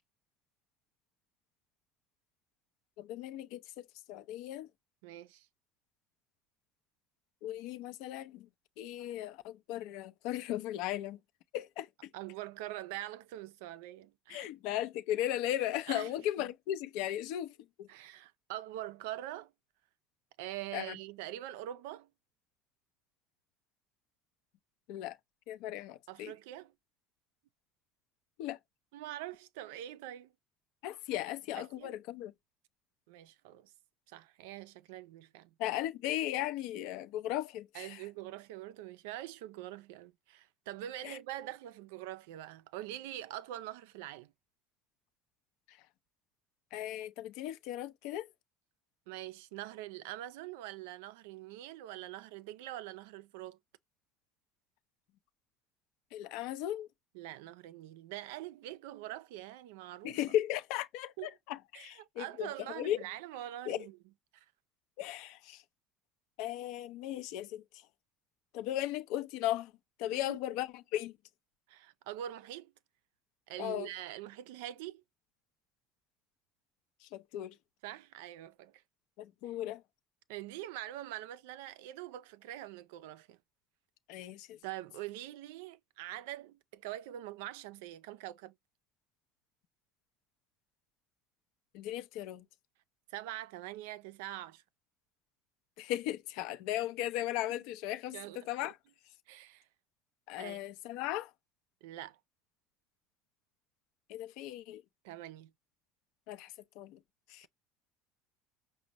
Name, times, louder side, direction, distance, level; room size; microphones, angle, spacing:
voice 1, 3.0-4.7 7.4-8.5 8.8-11.2 11.5-12.1 14.3-17.5 17.8-17.9 20.7-21.0 24.9-25.2 25.5-26.3 28.4-28.6 30.8-32.3 35.6-38.0 41.0-41.2 45.7-45.8 46.7-48.3 56.1-56.9 60.0-63.0 63.7-63.9 65.0-65.6 66.4-67.8 68.5-69.7 70.0-71.2 73.6-73.9 77.0-77.6 79.2-79.8 84.1-84.6 91.7-92.4 95.8-98.2 98.5-98.8 100.3-101.3 104.1-104.8 106.3-107.0 107.3-107.5, left 13 dB, 70° left, 0.5 m, -37 dB
voice 2, 5.0-5.5 12.1-14.5 15.9-16.1 17.9-19.5 20.4-22.1 26.1-26.7 28.9-30.3 31.6-32.0 33.1-33.7 34.1-35.5 37.7-44.3 49.1-53.6 57.1-60.2 61.2-61.3 61.7-64.0 64.3-64.5 70.1-70.4 71.7-72.7 73.5-75.0 77.8-78.8 80.3-83.4 84.6-88.5 93.1-94.6 98.1-98.7 99.3-99.7 100.4-100.6 101.8-102.2 105.0-105.5, right 14 dB, 85° right, 0.4 m, -44 dB
5.1 x 2.1 x 2.8 m
supercardioid pair, 115°, 0 cm